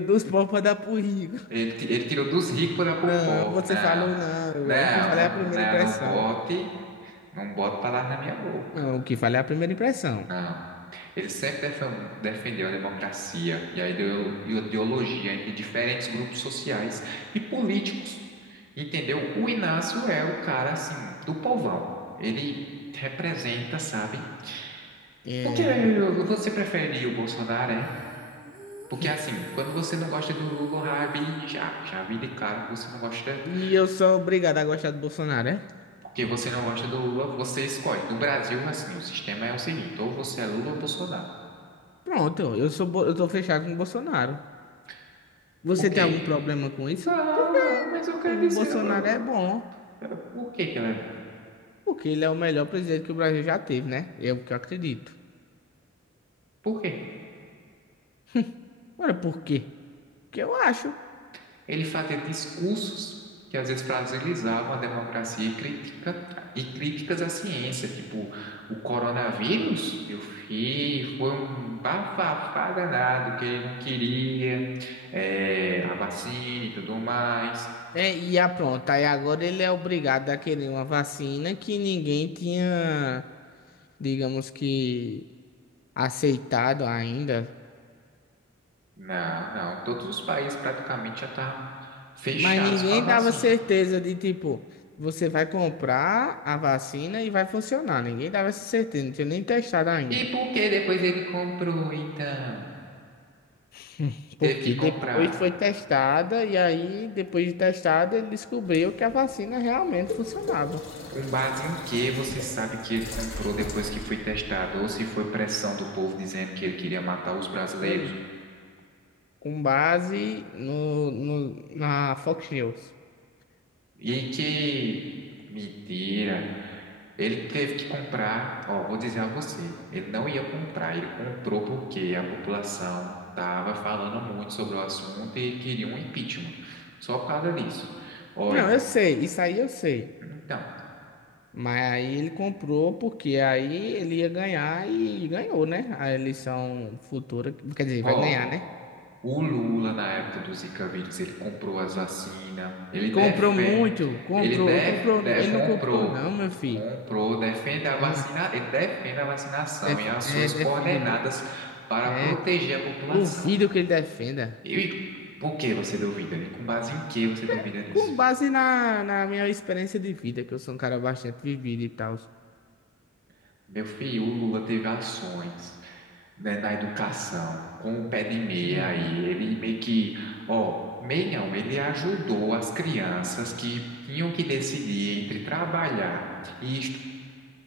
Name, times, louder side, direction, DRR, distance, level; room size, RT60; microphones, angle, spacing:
voice 1, 0.0-1.5 3.0-6.2 8.7-10.3 25.2-25.7 29.0-29.1 33.4-35.6 42.1-44.4 45.6-49.7 51.9-55.0 58.3-58.5 59.0-59.7 60.3-61.0 77.9-83.2 84.0-85.3 86.0-87.5 92.4-94.6 95.0-100.2 103.7-110.8 117.8-118.2 119.4-122.8 138.5-140.1 141.5-148.6 153.1-156.9 158.0-158.2 159.8-160.0 160.2-161.2 162.0-162.4 163.1-164.6 167.5-172.2 178.6-178.9, left 6 dB, 45° left, 16 dB, 0.3 m, -26 dB
voice 2, 1.5-4.1 4.6-6.7 7.0-8.9 10.2-10.6 10.9-17.2 17.5-18.2 18.5-21.9 22.2-22.5 22.9-24.9 25.4-27.9 28.9-33.7 36.1-41.2 44.9-45.0 45.8-46.2 47.0-49.1 50.0-51.1 56.6-56.9 61.7-63.1 63.5-65.7 66.0-66.2 66.5-77.7 78.0-78.1 89.0-93.4 100.1-102.7 104.4-105.3 111.1-118.1 124.0-125.0 125.5-126.9 127.2-138.6 140.3-140.6 148.0-148.3 149.2-153.8 154.4-154.9 155.2-156.1 156.7-163.5 164.6-164.9 165.4-167.9 173.7-176.1 176.4-183.8 184.1-187.0, right 2 dB, 45° right, 2 dB, 1.7 m, -29 dB
Female singing, 27.8-34.0, right 1 dB, 20° right, 1.5 m, -47 dB
sound 1, 108.6-114.8, left 2 dB, 80° left, 1.7 m, -37 dB
27.0 x 15.5 x 3.1 m, 2.1 s
head